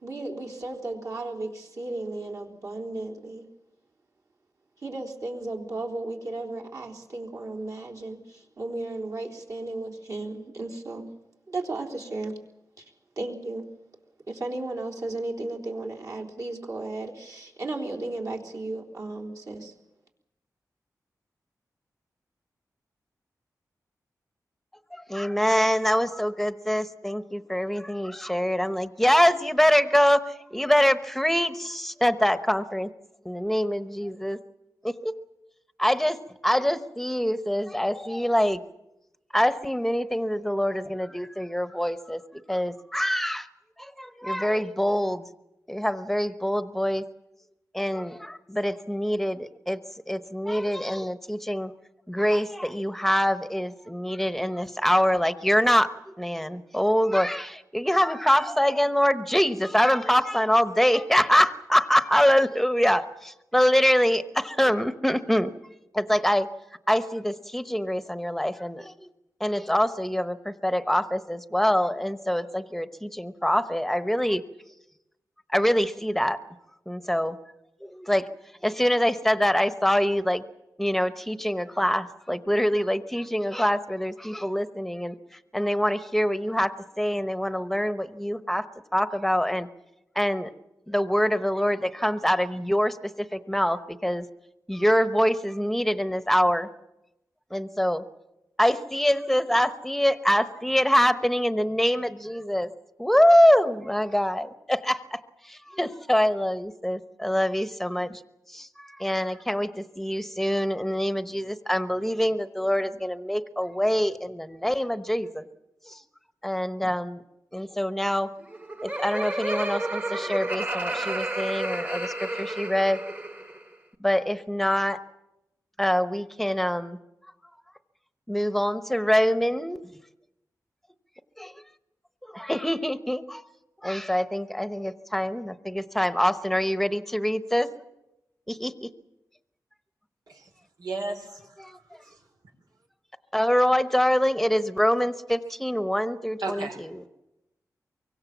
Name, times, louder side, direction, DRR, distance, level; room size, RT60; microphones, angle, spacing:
voice 1, 0.0-3.5 4.8-11.1 11.5-12.3 12.8-12.9 13.2-13.7 14.3-19.7, right 2 dB, 55° right, 0 dB, 3.8 m, -34 dB
voice 2, 24.9-32.9 33.2-34.4 34.8-35.1 35.8-38.6 39.3-42.2 42.5-43.5 43.8-45.3 45.7-47.0 47.7-49.8 50.1-51.7 52.1-65.5 65.9-66.5 66.9-69.1 69.4-74.4 75.5-76.4 76.9-77.4 77.8-78.3 78.6-80.4 80.8-85.1 85.5-88.6 88.9-89.7 90.2-90.5 90.9-94.2 94.7-96.7 97.5-98.0 98.6-102.7 103.0-105.2 105.5-108.2 108.5-115.4 115.9-116.0 116.4-117.2 117.5-118.3 118.8-123.0 124.0-125.0 125.8-127.0 128.3-129.8 131.4-131.5 132.3-133.4 133.8-137.7 138.5-138.9 141.6-141.8 143.3-147.0, equal, 5° left, 10 dB, 1.0 m, -24 dB
Laughter, 118.4-123.6, right 1 dB, 25° right, 1.5 m, -31 dB
voice 3, 140.8-141.4 142.0-142.1 146.4-146.8, right 3 dB, 90° right, 2 dB, 4.5 m, -33 dB
24.0 x 23.5 x 7.3 m, 0.92 s
wide cardioid pair, 140°, 7 cm